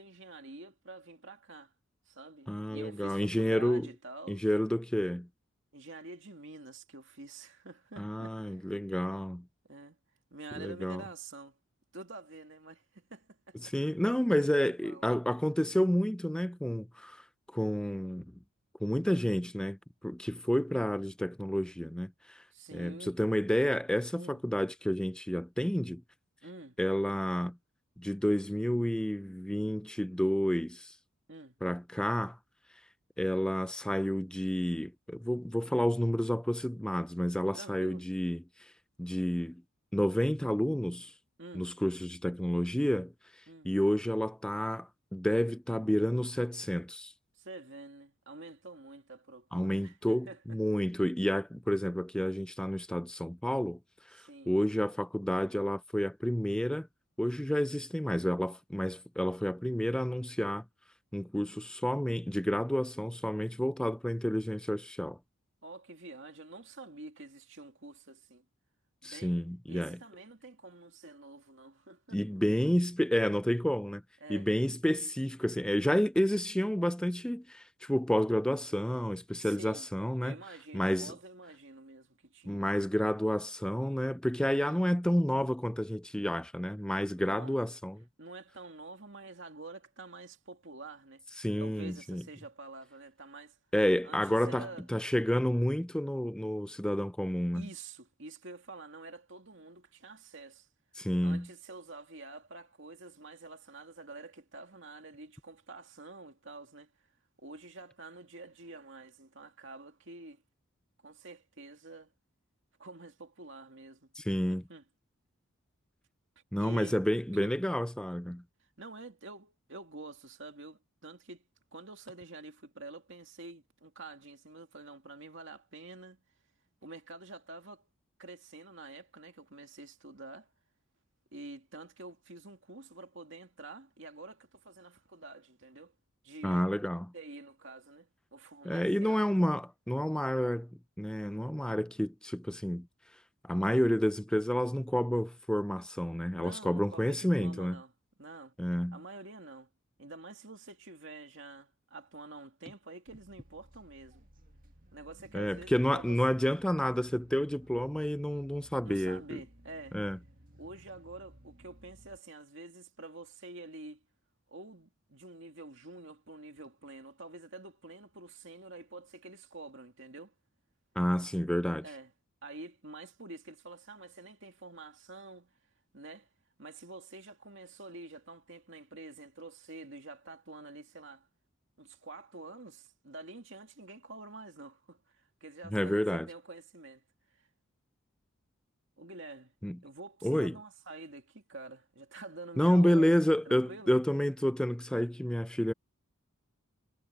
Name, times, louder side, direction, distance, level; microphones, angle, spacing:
voice 1, 0.0-1.7 2.1-4.5 5.7-8.7 9.7-10.0 10.3-11.6 11.9-13.9 14.2-14.4 14.8-15.1 22.5-23.2 24.1-24.4 26.4-26.8 31.3-31.6 37.5-38.1 41.4-41.7 43.5-43.7 47.4-50.4 54.2-54.5 65.6-68.4 69.0-72.4 74.2-74.5 79.4-79.9 80.2-82.6 84.6-84.9 87.2-87.6 88.2-91.2 91.6-93.6 94.0-94.8 97.5-100.7 101.2-106.9 107.4-110.4 111.0-112.1 112.8-114.1 114.5-114.8 116.6-116.9 117.3-117.5 118.8-121.4 121.7-126.2 126.8-127.9 128.2-130.5 131.3-135.9 136.2-136.6 137.1-139.3 146.4-147.9 148.2-148.5 148.9-149.7 150.0-154.2 154.9-156.2 158.8-160.0 160.6-164.0 164.5-170.3 171.8-172.1 172.4-175.5 175.9-176.3 176.6-181.3 181.8-187.0 187.3-187.5 189.0-189.5 189.8-193.2 193.5-194.0, right 3 dB, 65° right, 2.6 m, -48 dB
voice 2, 2.5-3.9 4.3-5.3 8.0-9.5 10.6-11.0 13.7-17.2 17.5-18.3 18.8-19.8 20.0-22.1 22.7-26.0 26.8-27.6 28.0-30.9 31.6-32.4 33.2-38.4 39.0-39.6 39.9-41.1 41.5-43.1 43.6-47.1 49.5-53.8 54.5-56.9 57.2-60.6 61.1-65.2 69.0-70.0 72.1-74.0 74.3-80.3 80.7-81.1 82.5-88.0 91.4-92.2 93.7-97.7 101.0-101.5 114.2-114.6 116.5-118.4 136.4-137.1 138.6-140.7 141.0-142.9 143.4-147.8 148.6-149.0 155.3-159.4 159.9-160.2 171.0-171.8 185.7-186.3 189.6-189.8 190.2-190.5 192.6-195.7, equal, 5° left, 0.5 m, -30 dB
sound 1, 153.1-162.2, right 1 dB, 40° right, 2.1 m, -58 dB
head